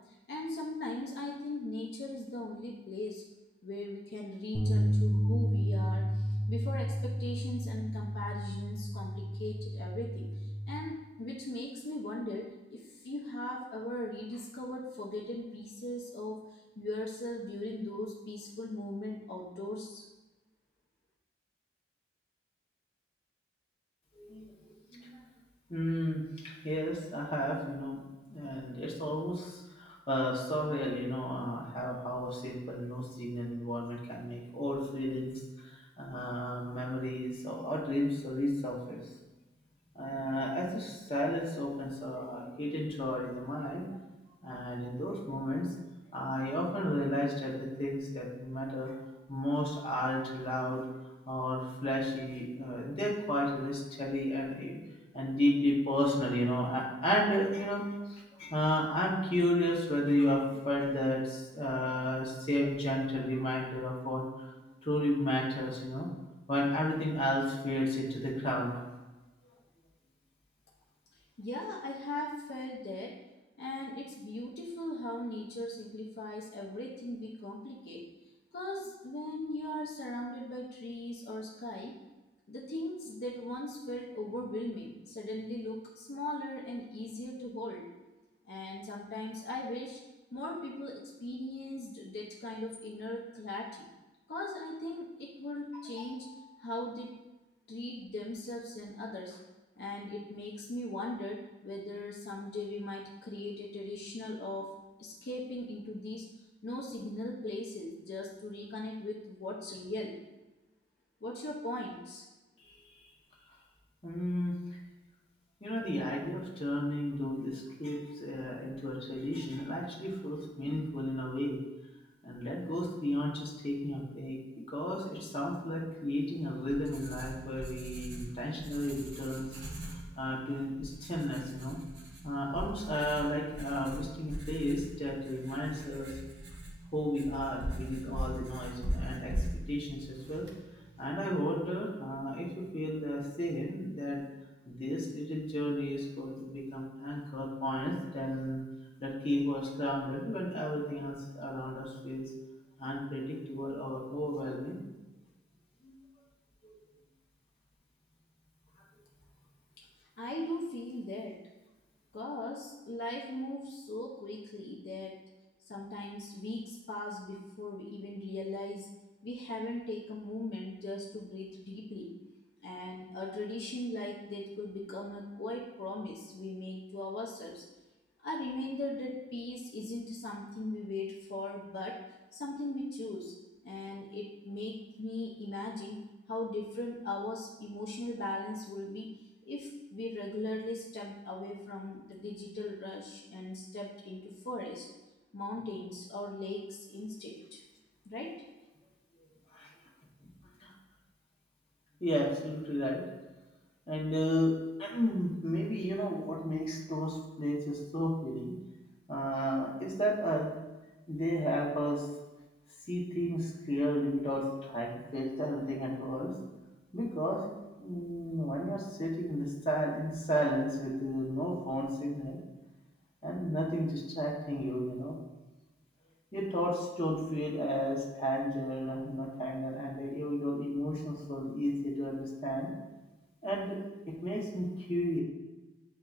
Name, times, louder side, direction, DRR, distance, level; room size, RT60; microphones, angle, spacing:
voice 1, 0.1-3.2 3.6-20.0 71.1-73.1 73.6-78.0 78.5-81.9 82.5-87.8 88.4-90.0 90.3-93.9 94.3-97.1 97.7-99.4 99.8-104.7 105.0-106.3 106.6-110.2 111.2-112.2 159.8-159.9 160.2-161.4 162.1-165.1 165.7-168.9 169.2-172.1 172.6-177.6 178.2-182.0 182.3-183.3 183.6-186.0 186.3-189.1 189.4-194.9 195.3-197.6 198.1-198.4, left 1 dB, 65° left, -2 dB, 0.5 m, -39 dB
sound 1, 4.5-10.8, equal, 10° left, 0.5 m, -32 dB
voice 2, 24.1-24.5 24.9-25.2 25.7-35.3 35.6-39.1 39.9-43.9 44.4-45.7 46.1-50.8 51.3-66.1 66.5-68.8 112.7-112.8 114.0-114.5 115.6-121.6 122.2-124.4 124.7-131.8 132.2-136.2 136.9-140.5 141.0-144.3 144.7-148.6 149.0-152.3 152.8-154.8 155.8-155.9 156.6-156.7 199.5-199.7 200.6-200.7 202.0-203.0 203.9-208.5 209.1-210.6 211.1-212.1 212.9-216.3 216.9-217.4 217.8-222.4 223.2-225.2 226.3-232.7 233.4-233.8 234.1-235.2, equal, 30° left, -3 dB, 0.8 m, -33 dB
Writing, 126.3-141.1, equal, 75° right, 0.8 m, -41 dB
7.7 x 2.8 x 2.4 m, 1.1 s
head